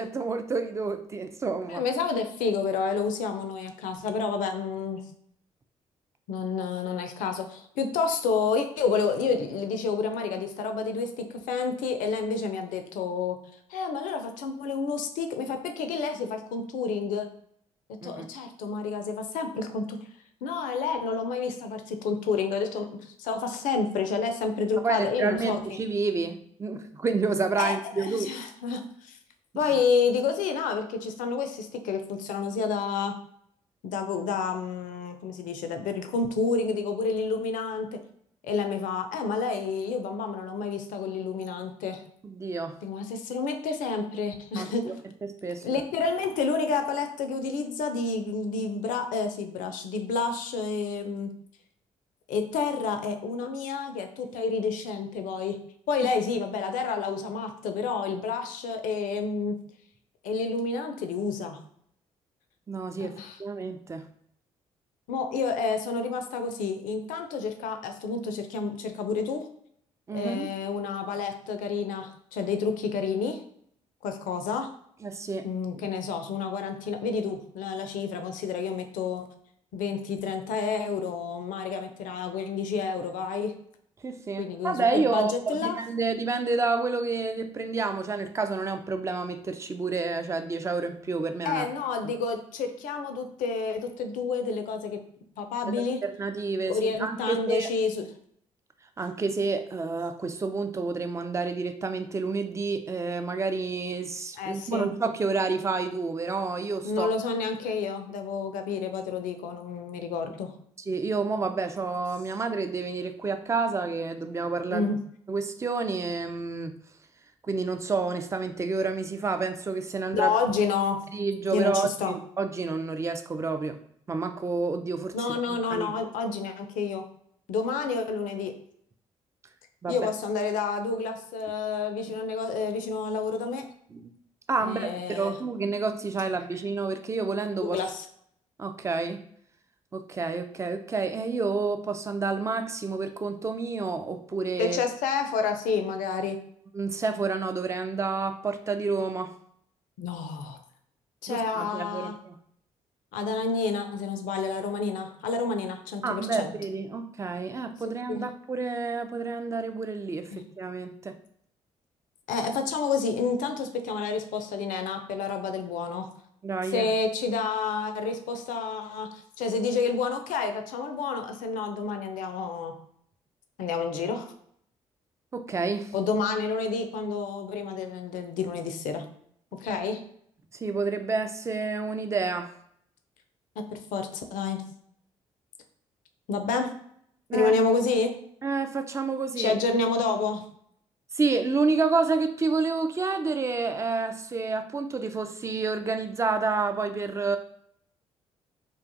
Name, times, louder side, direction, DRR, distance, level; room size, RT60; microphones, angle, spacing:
voice 1, 0.0-1.8 18.0-18.3 24.8-28.3 42.2-42.8 44.6-44.9 45.2-45.7 62.7-63.1 63.4-64.0 70.1-70.5 75.0-75.5 84.0-91.7 92.0-92.1 95.7-97.7 99.0-107.1 110.9-114.9 115.3-116.8 117.5-120.3 121.1-123.8 124.1-125.1 125.7-125.9 129.8-130.1 133.9-134.1 134.5-137.8 138.6-139.2 139.9-144.8 146.7-149.3 151.3-152.4 156.0-160.3 160.6-161.2 166.4-166.9 175.3-175.9 180.6-182.5 187.3-187.5 188.4-189.6 191.1-197.4, right 4 dB, 20° right, 7 dB, 0.3 m, -29 dB
voice 2, 1.7-5.0 6.3-13.4 13.7-17.3 18.0-20.0 20.4-25.6 27.6-29.2 29.5-33.1 33.8-38.0 38.4-42.0 42.8-44.9 45.6-51.3 52.3-55.6 55.9-59.6 60.2-61.6 63.0-63.4 65.1-69.5 70.1-73.4 74.0-74.7 75.4-79.3 79.7-83.5 84.4-85.8 91.4-95.0 95.4-96.0 96.7-98.1 104.4-104.9 106.8-110.5 114.7-115.0 120.1-121.0 121.5-122.1 125.1-127.1 127.5-128.5 129.9-133.7 134.6-135.4 137.6-138.1 144.6-146.4 150.0-150.6 151.2-152.1 153.1-156.5 158.1-158.2 160.3-160.4 162.3-166.1 166.7-172.8 173.6-174.3 175.9-179.1 179.5-180.0 183.6-184.6 186.3-186.7 187.3-188.2 189.4-190.4, left 5 dB, 55° left, 6 dB, 0.4 m, -29 dB
2.4 x 2.3 x 2.5 m, 0.67 s
figure-of-eight pair, 40°, 16 cm